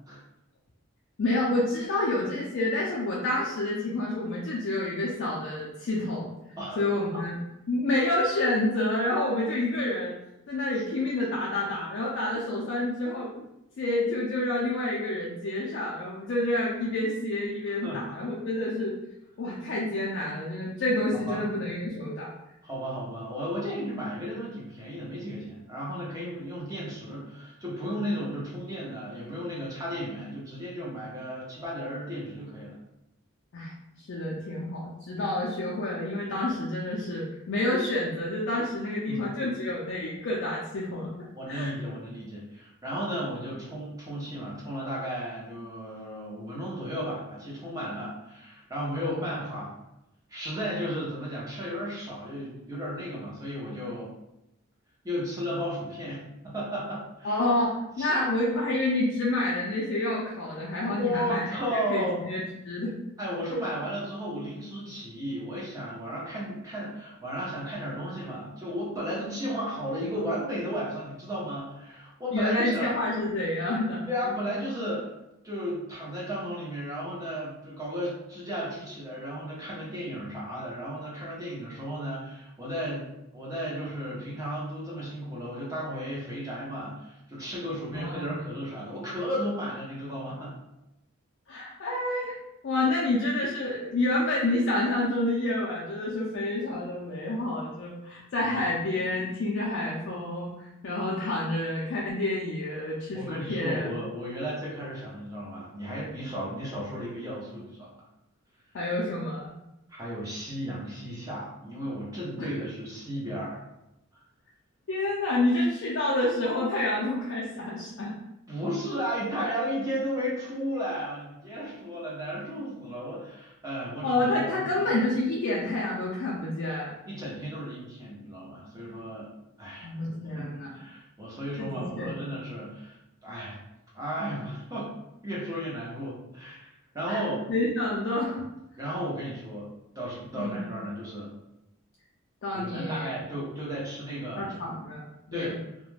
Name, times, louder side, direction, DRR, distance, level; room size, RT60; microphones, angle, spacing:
voice 1, 1.2-6.3 6.8-7.4 7.7-10.1 10.5-13.3 13.8-18.9 19.4-22.3 33.5-33.7 34.1-41.1 41.5-41.7 49.0-49.2 57.2-63.0 63.5-63.6 72.3-74.0 87.9-88.4 91.5-92.3 92.6-103.9 108.7-109.5 112.4-112.5 114.9-118.1 124.0-127.0 129.8-130.8 131.6-132.1 137.1-137.2 137.5-138.4 140.3-140.7 142.4-143.1 144.4-145.6, left 1 dB, 60° left, -5 dB, 0.4 m, -28 dB
voice 2, 22.6-32.8 39.1-39.2 41.3-49.7 50.3-54.1 55.0-57.4 58.0-58.2 60.9-62.2 63.2-72.9 74.1-75.1 75.4-90.5 98.4-98.5 103.1-108.0 109.9-113.6 114.1-114.2 118.5-124.7 127.0-129.3 129.6-133.6 133.9-134.9 135.2-136.7 136.9-137.5 138.8-139.7 139.9-141.3 142.5-144.7 145.3-145.5, equal, 15° right, -6 dB, 0.7 m, -34 dB
2.3 x 2.1 x 3.2 m, 0.90 s
head